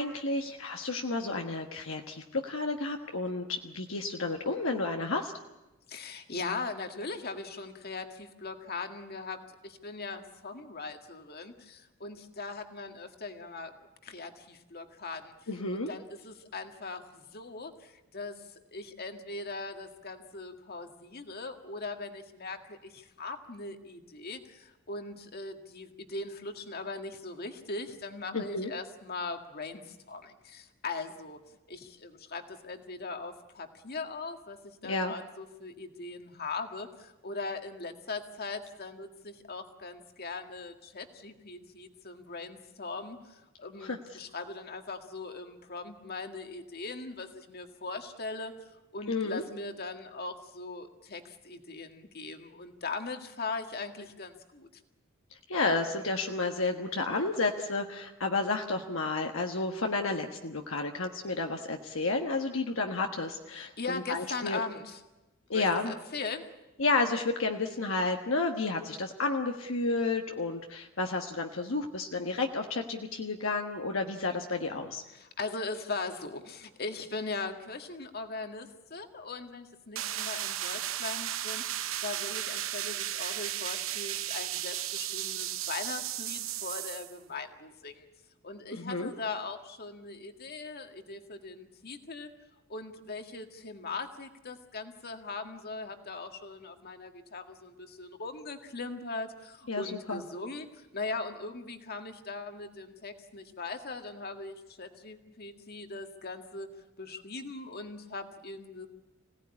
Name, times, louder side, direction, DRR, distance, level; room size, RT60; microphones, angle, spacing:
voice 1, 0.0-5.3 15.5-15.9 28.3-28.7 34.8-35.1 43.8-44.0 49.1-49.4 55.5-64.6 65.5-65.9 66.8-75.0 88.7-89.1 99.7-100.2, left 3 dB, 70° left, 3 dB, 1.4 m, -31 dB
voice 2, 5.9-13.7 14.0-54.7 63.6-65.0 65.5-66.5 75.1-88.1 88.4-92.3 92.7-106.7 107.0-108.9, left 3 dB, 50° left, 6 dB, 1.9 m, -40 dB
sound 1, 80.0-87.1, right 12 dB, 65° right, 0.9 m, -35 dB
25.5 x 17.5 x 9.8 m, 1.0 s
head